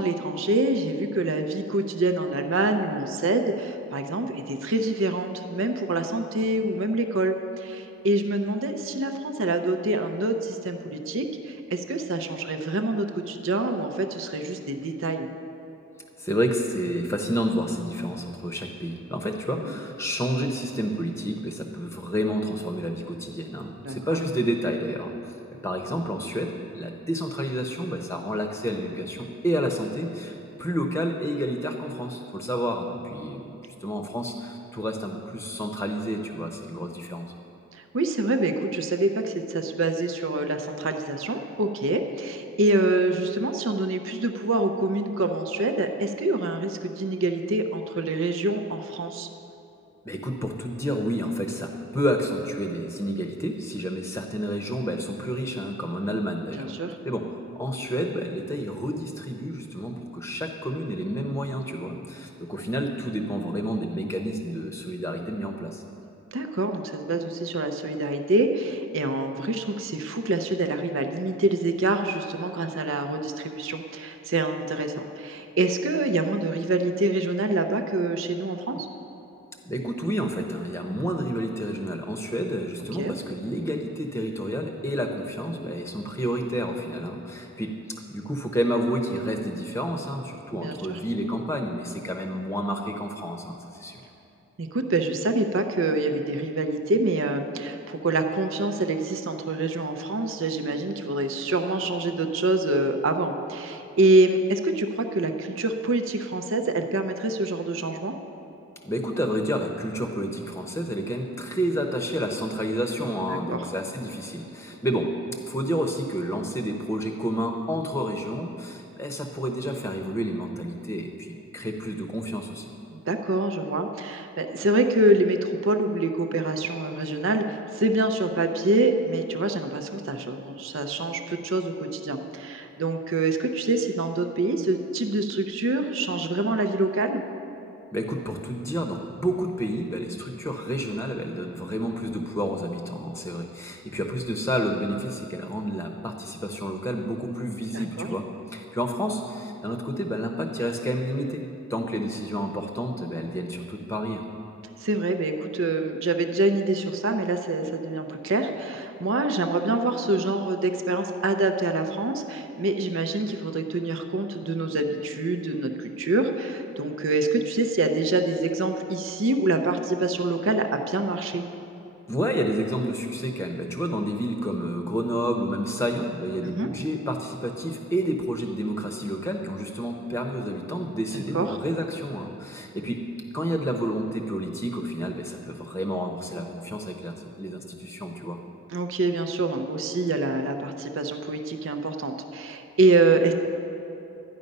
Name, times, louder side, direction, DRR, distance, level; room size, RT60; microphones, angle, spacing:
voice 1, 0.0-15.3 19.6-19.8 23.8-24.2 37.7-49.3 56.5-57.0 66.3-78.9 83.0-83.1 90.5-91.0 94.6-108.2 113.3-113.6 122.9-137.2 147.7-148.1 154.8-171.4 176.6-176.7 181.1-181.5 188.7-193.3, right 2 dB, 65° right, 7 dB, 0.7 m, -26 dB
voice 2, 16.2-25.1 25.6-37.2 50.0-56.7 57.0-65.8 79.6-87.7 88.1-94.0 108.8-115.2 115.5-122.7 137.9-154.2 172.1-188.4, equal, 15° left, 3 dB, 0.8 m, -30 dB
12.5 x 10.0 x 5.4 m, 2.8 s
head